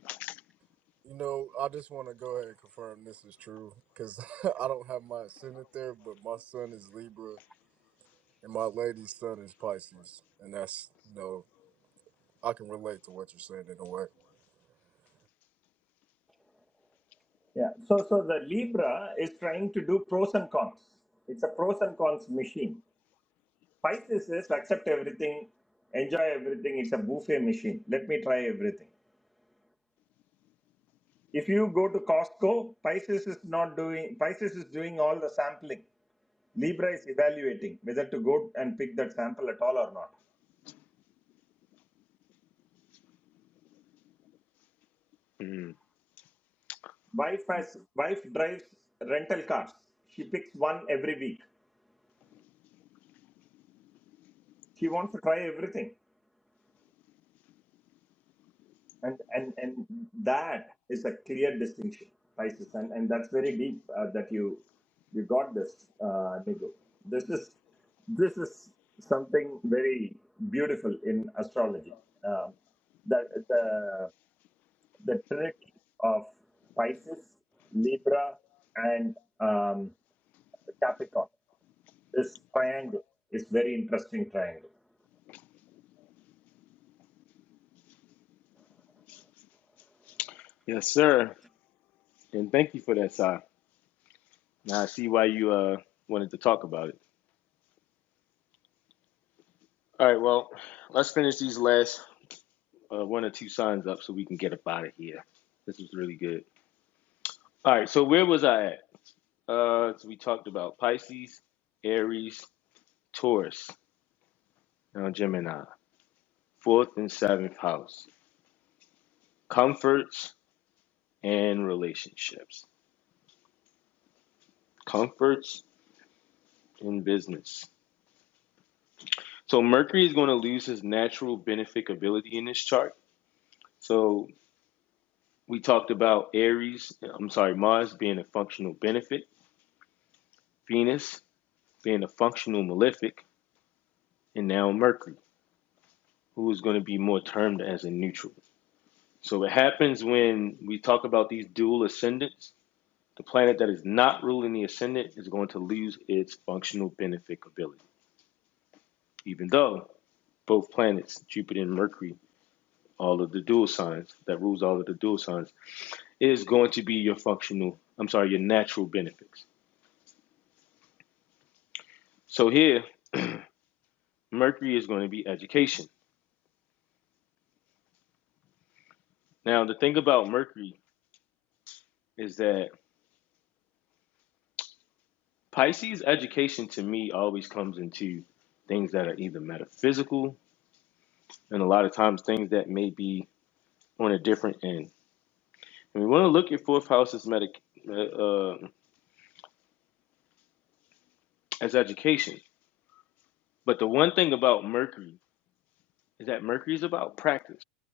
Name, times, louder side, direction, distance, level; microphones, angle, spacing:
voice 1, 0.0-0.3 45.4-45.7 47.6-47.7 85.3-85.4 89.1-89.2 90.2-90.4 90.7-91.3 92.3-93.4 94.6-95.8 96.1-96.9 100.0-102.1 102.9-105.2 105.8-106.4 107.2-107.4 107.6-108.8 109.5-111.3 111.8-112.4 113.1-113.7 114.9-115.7 116.6-118.0 119.5-120.3 121.2-122.6 124.9-125.6 126.8-127.7 129.0-132.9 133.9-134.3 135.5-139.2 140.7-141.2 141.8-143.1 144.3-145.1 146.4-148.3 149.2-152.5 153.3-157.2 157.6-157.7 159.3-159.9 160.5-162.1 163.0-169.1 172.3-173.5 174.3-175.9 179.4-180.7 181.7-181.8 182.2-182.7 184.6-184.7 185.5-188.2 188.7-190.3 191.5-193.2 194.0-194.9 195.9-197.5 197.8-198.7 201.5-202.4 203.7-205.2 206.2-207.6, left 17 dB, 50° left, 1.2 m, -27 dB
voice 2, 1.0-7.4 8.4-11.4 12.4-14.1, right 11 dB, 40° right, 6.6 m, -38 dB
voice 3, 17.5-20.7 21.3-22.8 23.8-25.5 25.9-28.8 31.3-35.8 36.6-40.1 47.1-48.7 49.0-49.7 50.1-51.4 54.8-55.9 59.0-62.0 62.4-64.6 65.1-66.7 67.0-67.5 68.1-68.7 69.1-70.1 70.4-71.9 72.2-72.5 73.1-74.1 75.0-75.5 76.0-76.3 76.8-77.2 77.7-78.4 78.7-79.1 79.4-79.9 80.8-81.3 82.1-83.0 83.3-84.6, equal, ahead, 2.8 m, -30 dB
hypercardioid pair, 110°, 4 cm